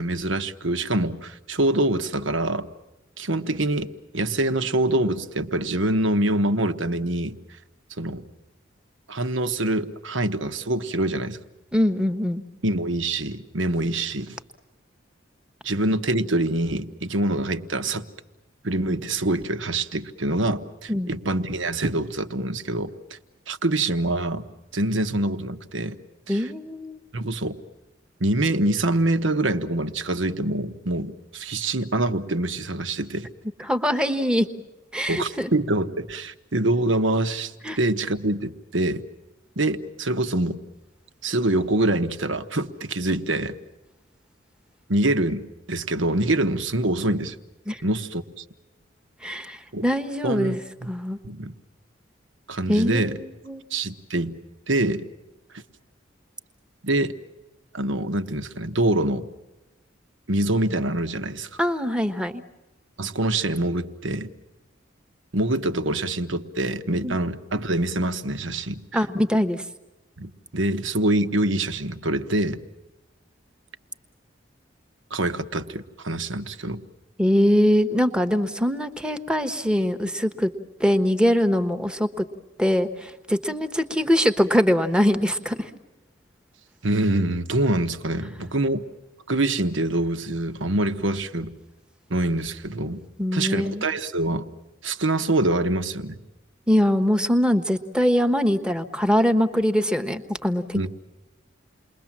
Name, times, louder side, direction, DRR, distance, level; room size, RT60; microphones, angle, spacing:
voice 1, 0.0-2.7 3.2-7.4 8.0-8.2 9.1-11.4 12.6-14.4 15.6-18.1 18.6-23.2 23.5-24.4 24.7-26.0 26.3-26.5 27.1-27.6 28.2-33.3 35.1-39.0 39.6-40.6 41.2-43.6 44.9-47.3 47.8-48.4 49.7-49.9 50.2-50.9 51.2-51.5 52.5-53.2 53.7-54.4 54.7-55.1 56.8-57.1 57.7-59.2 60.3-61.5 63.0-64.3 65.3-69.0 70.2-72.6 75.1-76.8 86.8-88.9 89.3-91.5 92.1-93.0 93.3-94.4 94.8-96.2 100.7-100.9, right 1 dB, 75° right, 9 dB, 1.3 m, -25 dB
voice 2, 11.7-12.4 20.9-21.1 26.3-27.0 33.6-34.5 34.9-35.5 37.6-37.8 47.7-47.8 49.2-50.6 50.9-51.2 52.7-53.6 61.6-62.4 67.0-67.2 68.9-69.6 77.2-80.5 80.8-82.2 82.6-85.7 93.2-93.8 96.7-100.9, equal, 5° right, 9 dB, 1.2 m, -22 dB
29.5 x 22.0 x 7.5 m, 1.1 s
head